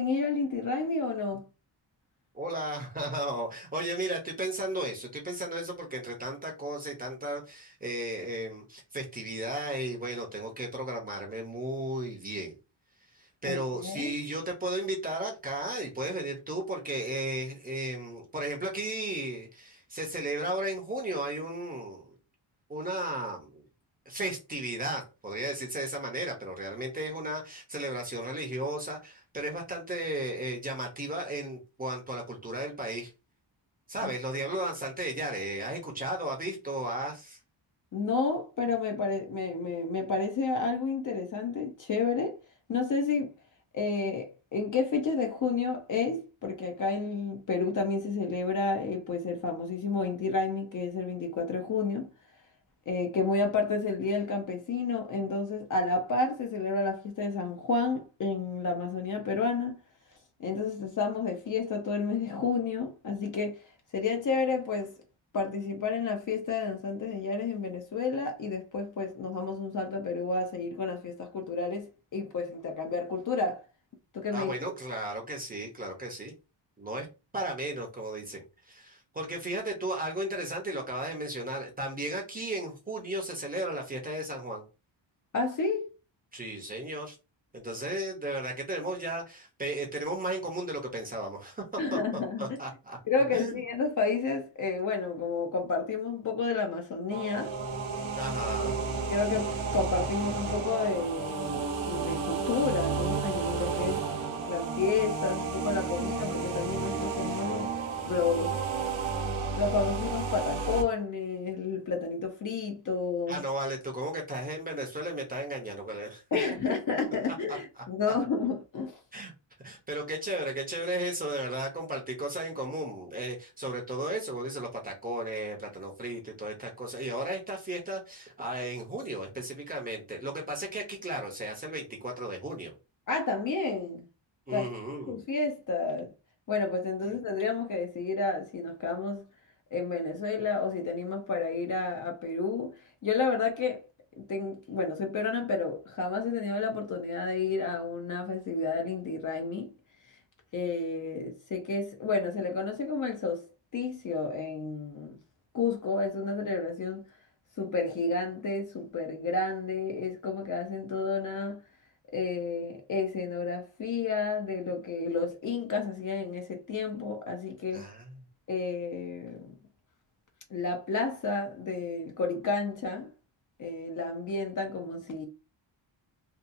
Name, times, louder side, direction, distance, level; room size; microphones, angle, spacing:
voice 1, 0.0-1.4 13.4-14.1 34.0-34.1 37.9-42.3 42.7-43.3 43.7-52.1 52.9-59.8 60.4-63.6 63.9-64.9 65.3-73.7 74.1-74.5 85.3-85.9 91.8-92.5 93.1-97.5 99.1-104.0 104.5-107.7 108.0-108.5 109.6-113.4 116.3-119.0 133.1-134.0 134.5-134.7 135.1-136.1 136.5-139.2 139.7-142.7 143.0-143.8 144.2-149.7 150.5-153.5 153.7-155.2 155.5-157.0 157.6-161.6 162.1-167.9 168.5-169.6 170.5-173.1 173.6-175.3, left 4 dB, 45° left, 0.5 m, -31 dB
voice 2, 2.3-12.6 13.2-22.1 22.7-23.6 24.1-33.1 33.9-37.4 74.3-76.3 76.8-77.1 77.3-84.6 86.3-87.2 87.5-91.6 91.9-92.0 92.4-93.0 93.3-93.5 98.1-98.7 113.3-116.2 117.5-117.6 119.1-119.3 119.6-132.7 134.5-135.2 167.7-168.1, right 1 dB, 20° right, 0.5 m, -35 dB
sound 1, 97.1-110.8, right 5 dB, 85° right, 0.7 m, -32 dB
2.7 x 2.2 x 2.4 m
wide cardioid pair, 160°, 46 cm